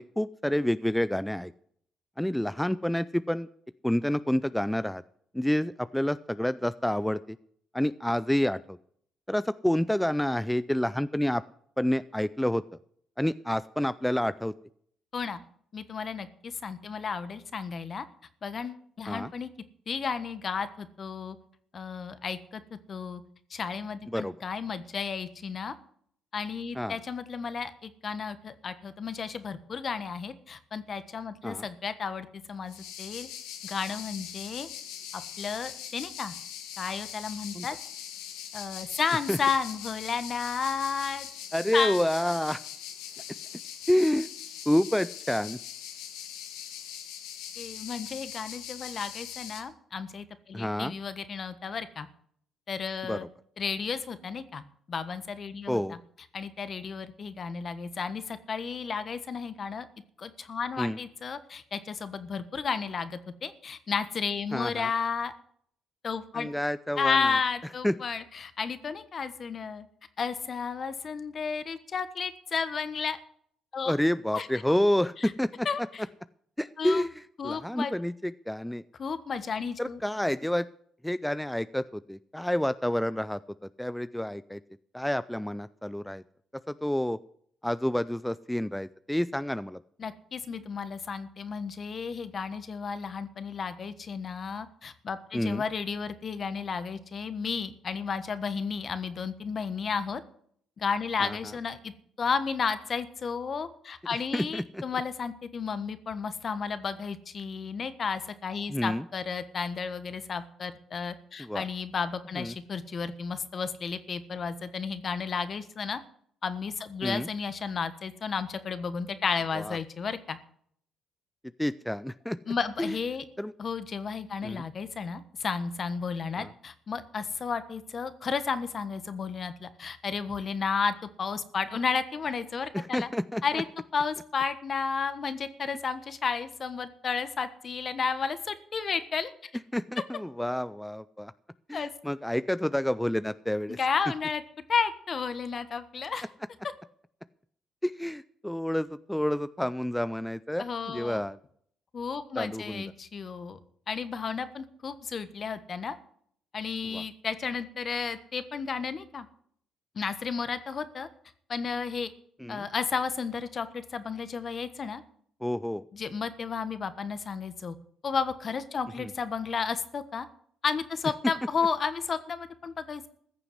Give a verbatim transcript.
खूप सारे वेगवेगळे गाणे ऐकतो आणि लहानपणाची पण एक कोणतं ना कोणतं गाणं राहतं जे आपल्याला सगळ्यात जास्त आवडते आणि आजही आठवतं. तर असं कोणतं गाणं आहे जे लहानपणी आपण ऐकलं होतं आणि आज पण आपल्याला आठवते? हो ना. मी तुम्हाला नक्कीच सांगते, मला आवडेल सांगायला. बघा ना, हां, लहानपणी किती गाणे गात होतो, अ, ऐकत होतो. शाळेमध्ये पण बरोबर. काय मज्जा यायची ना. आणि हां, त्याच्यामधलं मला एक गाणं आठ आठवतं, म्हणजे असे भरपूर गाणे आहेत, पण त्याच्यामधलं हां. सगळ्यात आवडतीचं माझं ते गाणं म्हणजे आपलं ते नाही का, काय हो त्याला म्हणतात? कोणतं? अ, सांग सांग भोलानाथ, अरे सांग. वाह! खूपच छान. ते म्हणजे हे गाणं जेव्हा लागायचं ना, आमच्या इथं पहिले हां, टीव्ही वगैरे नव्हता बरं का. तर अ, बरोबर. रेडिओच होता नाही का, बाबांचा रेडिओ हो. होता आणि त्या रेडिओवरती हे गाणं लागायचं आणि सकाळी लागायचं ना हे गाणं, इतकं छान हं. वाटायचं. याच्यासोबत भरपूर गाणे लागत होते. नाच रे हां, हां. मोरा, तो पण अंगाच्या वनात. हां, तो पण आणि तो नाही का अजून अ, असावा सुंदर चॉकलेटचा बंगला. तो अरे बापरे! हो. खूप, खूप मजा लहानपणीचे गाणे. खूप मजा आणि तर जो काय जेव्हा हे गाणे ऐकत होते, काय वातावरण राहत होतं त्यावेळी जेव्हा ऐकायचे? काय आपल्या मनात चालू राहायचं? कसा तो आजूबाजूचा सीन राहायचा? तेही सांगा ना मला थोडं? नक्कीच मी तुम्हाला सांगते. म्हणजे हे गाणे जेव्हा लहानपणी लागायचे ना, बापरे! हं. जेव्हा रेडिओवरती हे गाणे लागायचे, मी आणि माझ्या बहिणी, आम्ही दोन तीन बहिणी आहोत. गाणे हां, लागायचो हां. ना, इतका आम्ही नाचायचो आणि तुम्हाला सांगते ती मम्मी पण मस्त आम्हाला बघायची, नाही का, असं काही साफ हं. करत, तांदळ वगैरे साफ करतात वाह! आणि बाबा पण हं, असे खुर्चीवरती मस्त बसलेले, पेपर वाचत आणि हे गाणं लागायचं ना, आम्ही सगळ्या हं. जणी अशा नाचायचो आणि आमच्याकडे बघून ते टाळ्या वाह! वाजवायचे बरं का. किती छान. मग हे तर हो, जेव्हा हे गाणं हं. लागायचं ना, "सांग सांग भोलानाथ", हां. मग असं वाटायचं खरंच आम्ही सांगायचो भोलेनाथला, "अरे भोलेनाथ, तू पाऊस पाड", उन्हाळ्यातही म्हणायचो बरं का त्याला, "अरे तू पाऊस पाड ना, म्हणजे खरंच आमच्या शाळेसमोर तळ साचील आणि आम्हाला सुट्टी भेटेल." वाह, वाह, वाह! असं. मग ऐकत होता का भोलेनाथ त्यावेळेस? काय उन्हाळ्यात कुठे ऐकतो भोलेनाथ आपलं. थोडंसं, थोडंसं थांबून जा म्हणायचं हो. जेव्हा खूप चालू मजा होऊन जातं. यायची हो. आणि भावना पण खूप जुळल्या होत्या ना. वाह! आणि त्याच्यानंतर अ, ते पण गाणं नाही का, नाच रे मोरा तर होतं, पण अ, हे अ, हं. असावा सुंदर चॉकलेटचा बंगला जेव्हा यायचं ना, हो, हो. जे मग तेव्हा आम्ही बाबांना सांगायचो, "ओ बाबा खरंच हं. चॉकलेटचा बंगला असतो का?" आम्ही तर स्वप्ना हो, आम्ही स्वप्नामध्ये पण बघायचो.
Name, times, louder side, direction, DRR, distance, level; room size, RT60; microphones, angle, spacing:
voice 1, 0.0-1.5 2.2-3.5 3.8-5.0 5.3-7.4 7.7-8.8 9.3-11.4 11.8-12.6 13.2-14.5 19.1-19.3 24.1-24.3 26.8-27.0 31.4-31.6 37.5-37.7 39.3-39.4 41.5-42.6 43.9-44.3 44.7-45.6 50.5-50.9 53.1-53.3 55.7-56.0 60.8-61.0 64.5-64.9 66.3-67.4 67.8-68.0 73.9-75.7 76.6-78.8 79.8-80.7 81.0-83.4 83.8-84.6 84.9-86.2 86.7-87.2 87.6-89.8 95.3-95.6 101.2-101.5 104.3-104.8 108.7-109.1 111.4-111.7 112.3-112.5 117.0-117.3 119.5-119.8 121.6-122.5 122.8-123.0 123.4-123.5 124.4-124.6 126.4-126.5 132.7-133.6 139.7-141.3 141.7-143.8 147.8-151.4 152.4-152.8 156.9-157.0 162.4-162.7 165.4-165.8 169.0-169.1, left 1 dB, 5° left, 15 dB, 0.4 m, -29 dB
voice 2, 15.7-18.0 18.4-19.5 19.9-21.4 21.7-23.2 23.5-25.7 26.3-33.3 33.6-34.7 35.1-36.3 36.8-37.7 38.5-41.3 41.7-42.0 47.6-52.1 52.7-53.3 53.6-54.6 54.9-55.8 56.3-59.9 60.2-65.3 66.0-66.5 67.0-69.9 70.2-73.2 73.7-74.0 74.3-74.5 75.2-75.3 75.6-76.0 76.8-77.1 77.4-77.9 79.0-80.0 90.0-100.2 100.8-101.9 102.2-116.0 116.4-120.4 122.5-123.2 123.6-133.1 133.4-133.6 133.9-139.5 141.7-141.9 143.7-144.4 144.7-146.3 150.6-151.2 151.9-153.6 153.9-156.0 156.5-159.3 159.9-161.1 161.5-162.1 162.5-165.0 165.9-167.7 168.0-170.3 170.6-173.1, left 5 dB, 50° left, 12 dB, 1.3 m, -32 dB
sound 1, 32.7-49.6, left 9 dB, 85° left, 1.4 m, -41 dB
15.0 x 7.0 x 7.8 m, 0.63 s
supercardioid pair, 65°, 0 cm